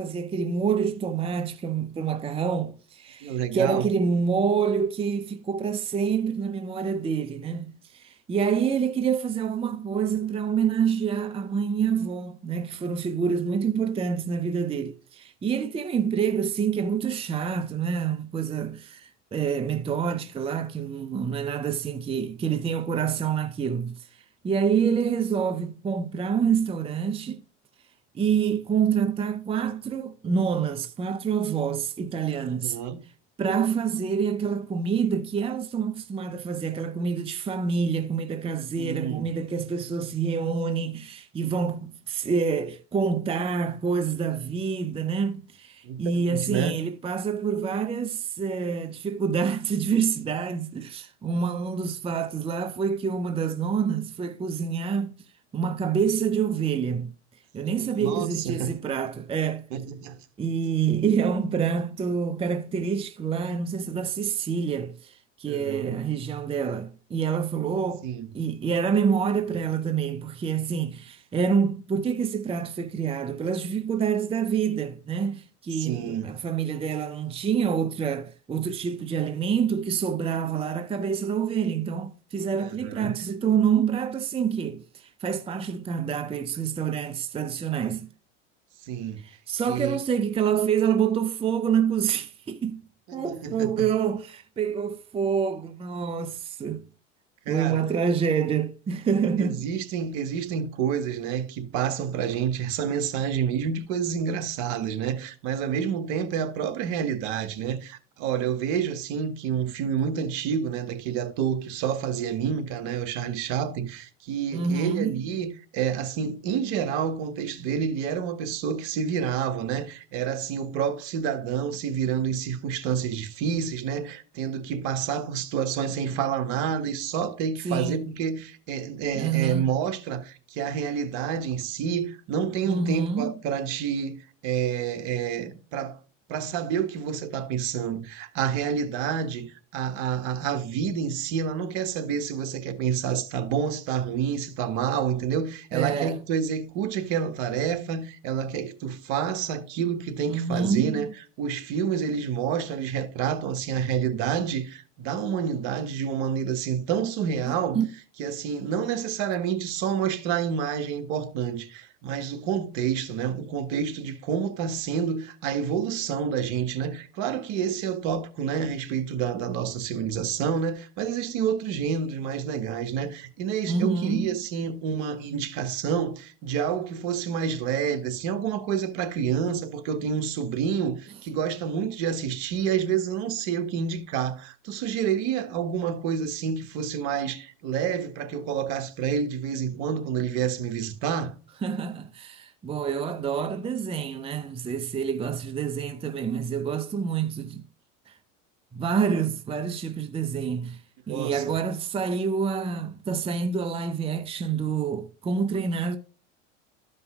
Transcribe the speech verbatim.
fazer aquele molho de tomate para o macarrão, que era Legal. aquele molho que ficou para sempre na memória dele, né? E aí ele queria fazer alguma coisa para homenagear a mãe e a avó, né? Que foram figuras muito importantes na vida dele. E ele tem um emprego assim que é muito chato, né? Uma coisa é, metódica lá, que não, não é nada assim que, que ele tenha o coração naquilo. E aí ele resolve comprar um restaurante e contratar quatro nonas, quatro avós italianas, Aham. para fazerem aquela comida que elas estão acostumadas a fazer, aquela comida de família, comida caseira, Hum, comida que as pessoas se reúnem e vão eh, contar coisas da vida, né? E Diferente, assim, né? ele passa por várias eh, dificuldades, adversidades. Uma, um dos fatos lá foi que uma das nonas foi cozinhar uma cabeça de ovelha. Eu nem sabia que Nossa. existia esse prato. É, e, e é um prato característico lá, não sei se é da Sicília, que é a Aham. região dela. E ela falou, Sim. e, e era memória para ela também, porque assim, era um, por que que esse prato foi criado? Pelas dificuldades da vida, né? Que a Sim. família dela não tinha outra, outro tipo de alimento, o que sobrava lá era a cabeça da ovelha. Então, fizeram aquele prato, Aham. se tornou um prato assim que faz parte do cardápio aí dos restaurantes tradicionais. Sim. Só que eu não E sei o que que ela fez, ela botou fogo na cozinha. O fogão pegou fogo, nossa, foi uma cara, tragédia. existem existem coisas, né, que passam pra gente essa mensagem mesmo de coisas engraçadas, né? Mas ao mesmo tempo é a própria realidade, né? Olha, eu vejo assim que um filme muito antigo, né, daquele ator que só fazia mímica, né, o Charlie Chaplin, que ele Uhum, ali, é, assim, em geral, o contexto dele, ele era uma pessoa que se virava, né? Era assim o próprio cidadão se virando em circunstâncias difíceis, né? Tendo que passar por situações sem falar nada e só ter que fazer sim, porque é, é, é, uhum, mostra que a realidade em si não tem um tempo uhum, para te é, é, para para saber o que você está pensando. A realidade, a, a, a a vida em si, ela não quer saber se você quer pensar se está bom, se está ruim, se está mal, entendeu? Ela quer que é, tu execute aquela tarefa, ela quer que tu faça aquilo que tem que fazer, né? uhum, Os filmes, eles mostram, eles retratam assim a realidade da humanidade de uma maneira assim tão surreal que assim não necessariamente só mostrar a imagem é importante, mas o contexto, né? O contexto de como está sendo a evolução da gente, né? Claro que esse é o tópico, né, a respeito da, da nossa civilização, né? Mas existem outros gêneros mais legais, né? Inês, eu queria uhum. assim uma indicação de algo que fosse mais leve, assim, alguma coisa para criança, porque eu tenho um sobrinho que gosta muito de assistir e às vezes eu não sei o que indicar. Tu sugeriria alguma coisa assim que fosse mais leve para que eu colocasse para ele de vez em quando, quando ele viesse me visitar? Bom, eu adoro desenho, né? Não sei se ele gosta de desenho também, mas eu gosto muito de vários, vários tipos de desenho. E Nossa, agora saiu a, tá saindo a live action do Como Treinar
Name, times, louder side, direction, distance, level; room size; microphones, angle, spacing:
voice 1, 0.0-27.4 28.1-32.8 33.4-55.1 55.5-57.1 57.5-59.6 60.4-68.0 68.3-88.1 89.2-92.8 93.1-96.8 97.5-99.6 114.5-115.2 127.6-128.0 129.1-129.7 132.7-133.3 145.7-146.2 150.3-151.1 157.5-157.8 173.7-174.4 191.6-197.6 198.1-198.2 198.7-206.0, right 6 dB, 15° right, 0.6 m, -27 dB
voice 2, 3.2-3.9 32.6-33.0 38.8-39.2 45.8-46.7 57.8-58.7 59.7-60.2 65.5-66.0 68.0-68.3 75.8-76.3 82.6-83.1 88.8-89.2 89.7-90.0 93.1-93.7 97.4-97.8 99.4-134.2 134.4-136.0 136.3-139.5 139.7-151.1 151.4-157.8 158.2-191.3 201.1-201.4, right 8 dB, 60° right, 1.3 m, -28 dB
13.5 x 5.4 x 2.3 m
hypercardioid pair, 100°, 37 cm